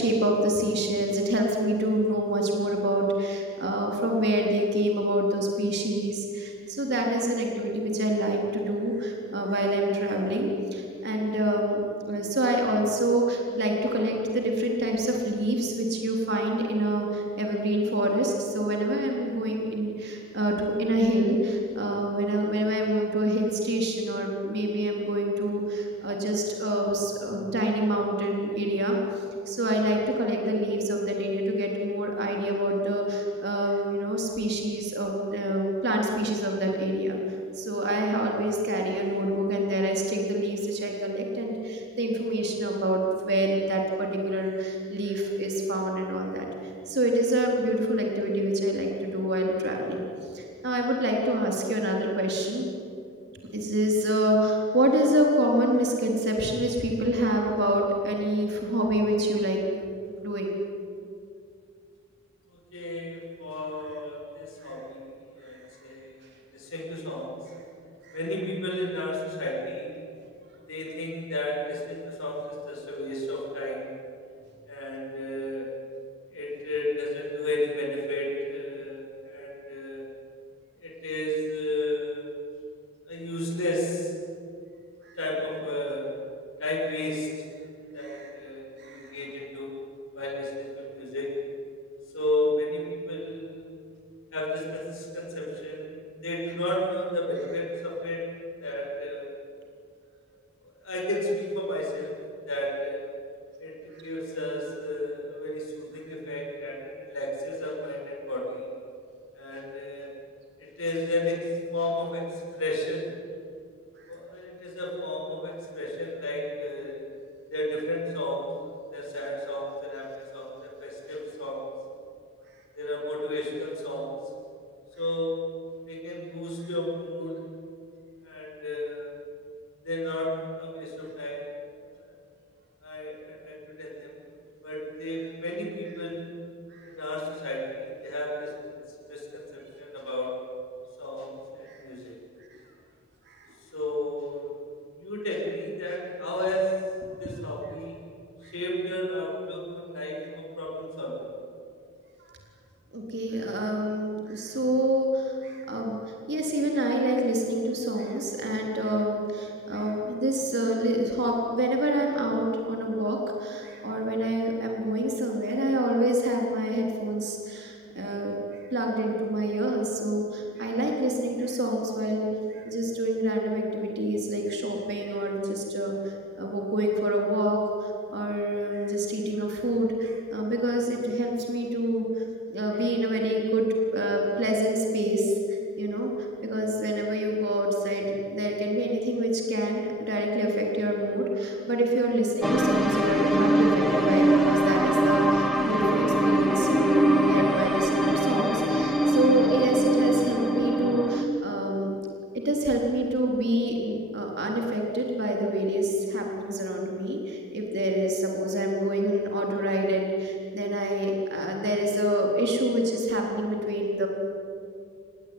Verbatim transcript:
shape of the seashells. It helps me to know much more about uh, from where they came, about those species. So that is an activity which I like to do uh, while I'm traveling. And um, so I also like to collect the different types of leaves which you find in a evergreen forest. So whenever I'm going in uh, to in a hill, uh, whenever, whenever I'm going to a hill station, or maybe I'm going to uh, just a, s- a tiny mountain area, so I like to collect the leaves of that area to get more idea about the uh, you know species of uh, plant species of that area. So I always carry a notebook, and there I stick the leaves which I collect, and the information about where that particular leaf is found and all that. So it is a beautiful activity which I like to do while traveling. Now I would like to ask you another question. This is uh, what is a common misconception which people have about any f- hobby which you like doing? Okay, for this hobby, I'd say listening to songs. Many people in our society, they think that listening to songs is just a waste of time, and uh, it uh, doesn't do any benefit, uh, and uh, it is uh, a useless type of uh, time waste that uh, you engage into while listening to music. So many people have this misconception. They do not know the benefits of it. That uh, I can speak for myself that uh, it gives us uh, a very soothing effect, and it relaxes our mind and body, and uh, it is an ex- form of expression. For- It is a form of expression, like uh, there are different songs. There are sad songs, there are happy songs, there are festive songs, there are motivational songs. So they can boost your mood, and uh, they're not a waste of time. Uh, I, I'd like to tell them. But they many people in our society, they have this mis- misconception about songs and music. So you tell me that how has this hobby shaped your outlook on life or problem solving? Okay, um, so um, yes, even I like listening to songs, and um, uh, this uh, li- hob- whenever I'm out on a walk or when I am going somewhere, I always have my headphones uh, plugged into my ears. So I like listening to songs while just doing random activities like shopping, or just uh, uh, wo- going for a walk, or uh, just eating a food, uh, because it helps me to uh, be in a very good uh, pleasant space, you know because whenever you go outside, there can be anything which can directly affect your mood, but if you're listening to songs, you are hardly affected by it, because that is the beautiful experience you get by listening to songs. So yes, it has helped me to um, it has helped me to be mm, uh, unaffected by the various happenings around me. If there is, suppose I'm going on an auto ride, and then I uh, there is a issue which is happening between the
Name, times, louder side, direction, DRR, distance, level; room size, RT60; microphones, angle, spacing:
voice 1, 0.0-11.8 12.1-37.2 37.6-50.1 50.3-52.7 53.5-59.6 60.2-60.6 64.6-64.7 68.0-68.2 85.1-85.2 88.0-88.3 88.8-89.1 136.7-136.9 141.6-141.8 142.5-142.6 143.3-143.5 147.2-147.3 148.4-148.5 152.9-156.0 156.3-168.3 168.7-202.0 202.4-214.1, right 1 dB, 55° right, 1 dB, 3.8 m, -27 dB
voice 2, 62.5-65.0 65.4-66.2 66.5-67.4 68.1-69.9 70.7-73.9 74.7-75.7 76.3-80.0 80.8-82.3 83.1-84.1 85.2-86.1 86.6-87.3 87.9-89.7 90.1-91.3 92.1-93.7 94.3-98.2 98.6-99.3 100.8-102.1 102.5-103.0 103.6-103.8 104.0-108.7 109.3-110.1 110.6-111.4 111.7-113.1 114.1-117.0 117.5-121.6 122.8-124.2 125.0-125.3 125.9-127.4 128.2-129.1 129.8-131.5 132.0-132.1 132.8-134.1 134.6-136.3 136.8-138.8 139.1-140.3 141.0-142.2 143.7-144.5 145.0-146.7 147.2-148.0 148.5-151.2, left 1 dB, 80° left, -3 dB, 7.2 m, -32 dB
sound 1, 192.4-201.2, right 1 dB, ahead, 1.9 m, -23 dB
28.0 x 20.0 x 9.8 m, 2.4 s
head